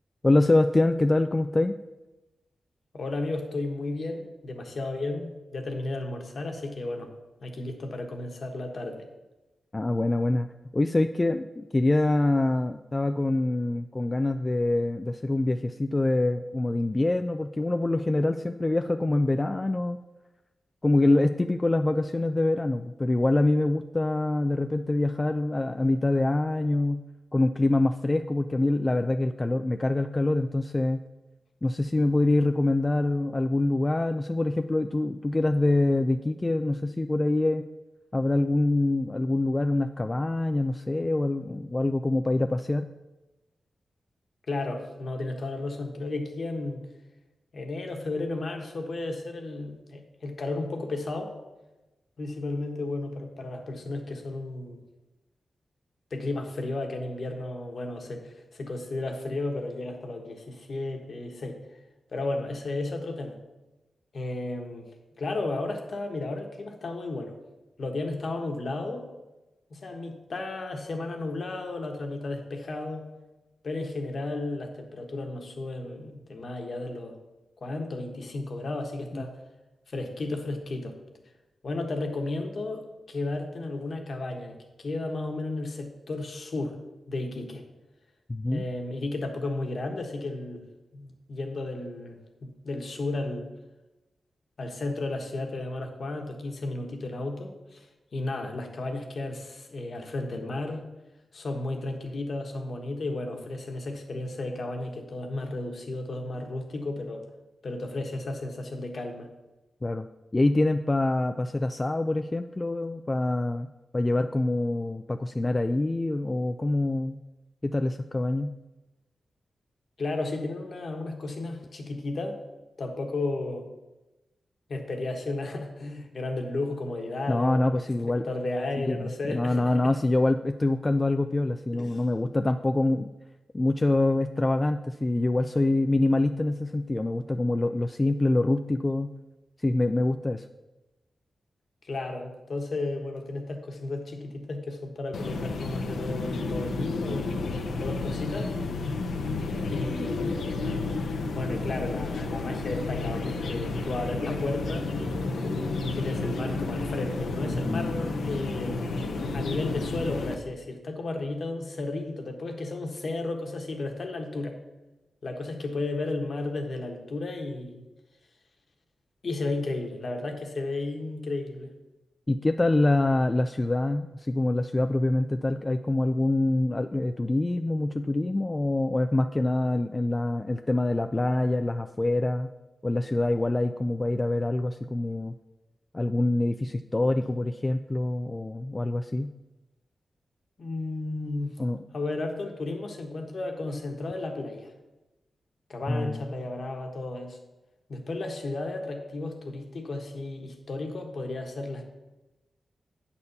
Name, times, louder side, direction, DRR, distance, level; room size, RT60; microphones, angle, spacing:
voice 1, 0.2-1.7 9.7-10.5 10.7-20.0 20.8-27.0 27.3-31.0 31.6-37.7 38.1-42.9 79.1-79.2 88.3-88.6 109.8-110.1 110.3-113.7 113.9-117.2 117.6-118.5 127.3-128.3 128.8-133.1 133.5-139.1 139.6-140.4 157.6-157.9 172.3-182.5 182.8-185.3 185.9-189.3 191.6-191.8 195.9-196.3, left 2 dB, 25° left, 7 dB, 0.3 m, -25 dB
voice 2, 2.9-7.1 7.4-9.1 44.5-46.8 47.5-51.3 52.2-54.8 56.1-61.6 62.1-63.4 64.1-64.9 65.2-67.3 67.8-69.1 69.7-73.0 73.6-77.2 77.6-79.4 79.9-81.0 81.6-86.7 87.1-87.6 88.5-90.6 90.9-93.5 94.6-100.8 101.3-107.2 107.6-109.3 120.0-122.4 122.8-123.7 124.7-130.0 131.7-132.0 141.8-147.2 147.8-148.5 149.7-150.6 151.3-154.9 155.8-158.8 159.3-164.6 165.2-167.8 169.2-171.7 190.6-191.6 191.9-194.7 195.7-197.4 197.9-201.8, left 2 dB, 60° left, 4 dB, 1.3 m, -33 dB
sound 1, 145.1-160.3, left 3 dB, 85° left, 0.8 m, -31 dB
8.2 x 4.3 x 6.8 m, 1.1 s
cardioid pair, 65°, 0 cm